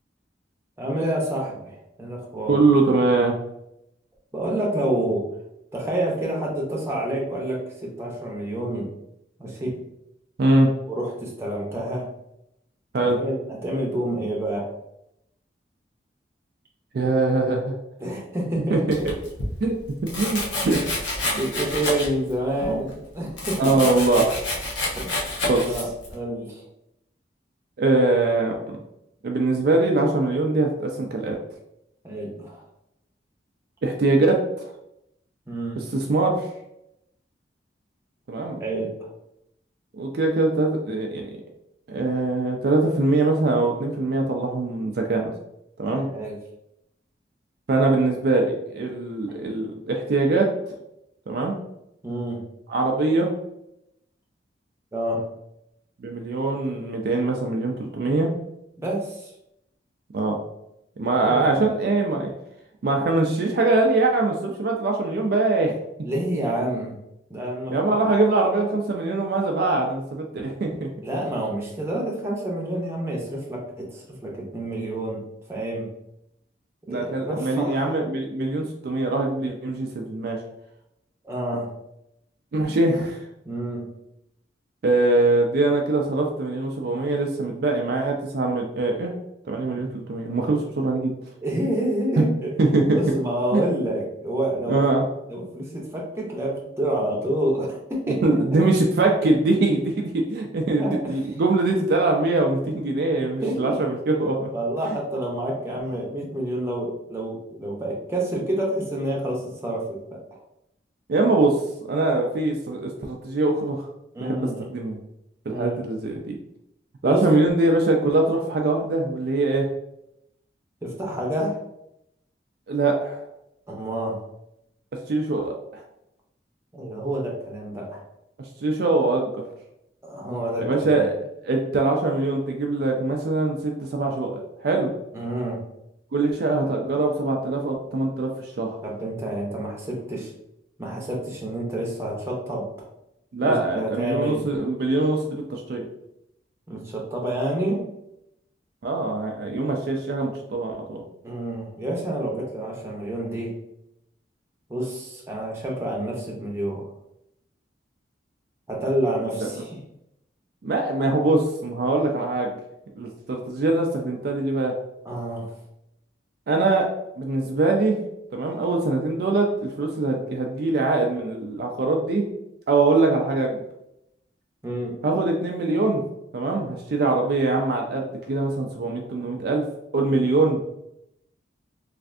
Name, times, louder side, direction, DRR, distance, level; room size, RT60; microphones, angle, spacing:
voice 1, 0.8-2.6 4.3-5.3 5.7-8.9 9.4-9.8 10.9-12.1 13.2-14.7 18.0-19.1 20.7-20.8 21.4-23.8 24.9-25.1 25.7-26.6 32.0-32.7 35.5-35.8 38.6-39.1 45.8-46.4 52.0-52.4 54.9-55.2 58.8-59.3 61.2-61.7 66.0-67.0 67.3-67.8 71.0-75.2 75.5-75.9 76.9-77.9 81.2-81.7 83.4-83.9 91.4-92.5 92.9-94.8 95.3-98.6 100.8-101.2 103.4-103.8 104.5-110.0 110.3-110.4 114.1-114.7 115.5-115.8 117.0-117.2 120.8-121.6 123.7-124.3 126.7-128.0 130.0-131.0 135.1-135.6 138.8-140.3 140.8-142.9 143.4-144.4 146.7-147.9 151.2-153.5 154.7-156.9 158.7-159.8 165.0-165.5 174.6-174.9, right 1 dB, 15° right, -3 dB, 0.6 m, -28 dB
voice 2, 2.5-3.4 10.4-10.7 12.9-13.2 16.9-17.7 18.7-18.8 19.6-20.8 23.6-24.4 25.5-25.7 27.8-28.6 29.2-31.4 33.8-34.7 35.8-36.5 38.3-38.6 40.0-41.3 41.9-45.3 45.8-46.1 47.7-50.5 51.3-51.5 52.7-53.3 56.0-58.3 60.1-60.4 61.0-62.3 62.8-65.7 67.7-70.9 76.9-80.4 82.5-83.3 84.8-89.1 89.5-91.2 92.2-92.3 92.6-93.0 93.5-93.6 94.7-95.0 98.1-104.5 104.8-105.0 111.1-111.6 111.9-113.8 114.2-115.0 115.5-116.3 117.0-119.7 122.7-123.2 125.1-125.8 128.6-129.4 130.6-131.1 131.4-134.9 136.1-138.8 143.3-145.9 148.8-151.0 159.4-159.5 160.6-162.5 163.0-164.8 166.5-166.9 167.2-168.0 168.3-172.3 172.7-173.6 175.0-176.0 176.3-179.6 179.9-180.6, right 2 dB, 55° right, 2 dB, 0.4 m, -22 dB
Domestic sounds home sounds, 18.9-19.5 20.1-22.3 22.6-26.1, left 2 dB, 85° left, 0.8 m, -28 dB
3.3 x 2.5 x 2.5 m, 0.81 s
head